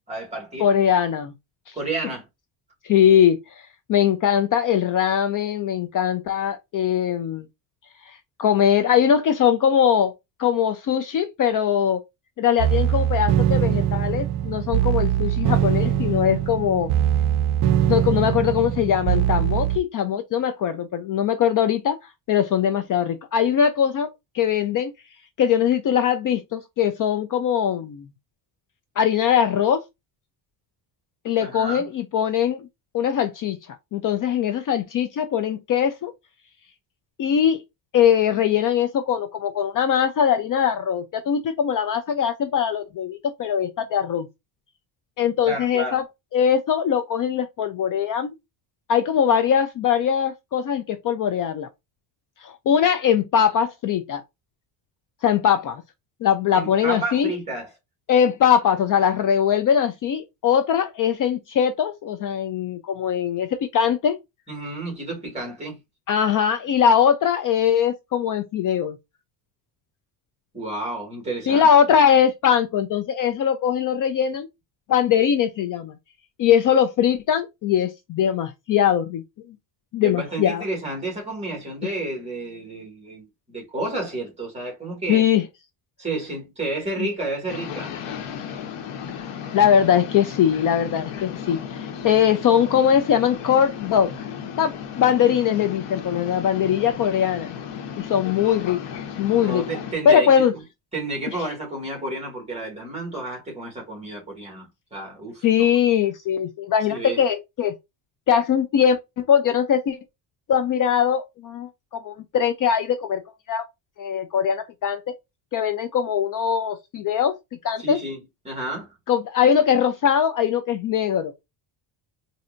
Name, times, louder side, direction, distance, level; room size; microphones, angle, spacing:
voice 1, 0.1-0.7 1.7-2.3 31.4-31.9 45.4-46.0 56.5-57.7 64.5-65.8 70.5-71.7 80.0-85.3 86.0-88.0 99.3-100.3 100.9-105.7 106.9-107.2 117.8-118.2 118.4-118.9, right 2 dB, 15° right, 1.9 m, -31 dB
voice 2, 0.6-1.3 2.8-3.4 3.9-7.5 8.4-10.1 10.4-12.0 12.4-16.9 17.9-22.0 22.3-24.1 24.3-24.9 25.4-28.1 29.0-29.8 31.2-32.7 32.9-33.6 33.9-36.1 37.2-37.6 37.9-44.3 45.2-46.0 46.3-48.3 48.9-51.7 52.4-54.2 55.2-55.8 56.2-57.3 58.1-64.2 66.1-69.0 71.5-74.5 74.9-75.9 76.4-79.2 79.9-80.6 85.1-85.4 87.0-87.1 89.5-94.1 94.6-97.5 98.0-98.8 99.2-99.6 100.1-100.5 105.4-107.7 108.3-110.0 110.5-113.2 113.5-113.7 114.0-115.1 115.5-117.3 117.6-118.0 119.1-121.4, left 8 dB, 45° left, 0.4 m, -21 dB
sound 1, 12.6-19.8, right 11 dB, 55° right, 0.5 m, -22 dB
sound 2, 87.5-99.9, left 7 dB, 85° left, 1.1 m, -35 dB
4.3 x 2.7 x 2.5 m
cardioid pair, 160°, 48 cm